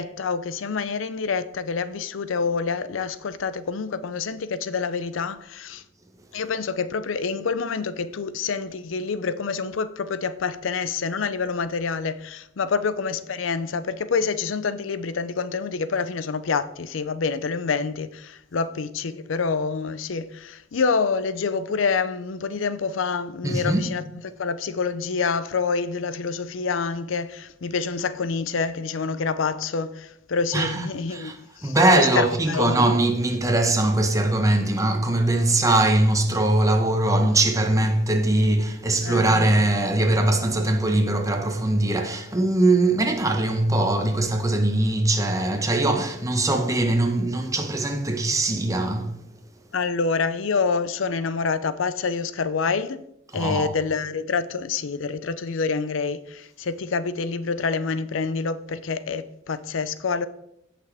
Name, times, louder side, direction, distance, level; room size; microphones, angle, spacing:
voice 1, 0.0-5.8 6.3-32.8 39.0-39.5 49.7-53.0 53.3-60.3, left 5 dB, 80° left, 0.5 m, -27 dB
voice 2, 23.4-23.8 30.5-31.4 31.6-49.2 53.3-53.7, right 2 dB, 15° right, 1.1 m, -21 dB
16.5 x 5.9 x 3.4 m
head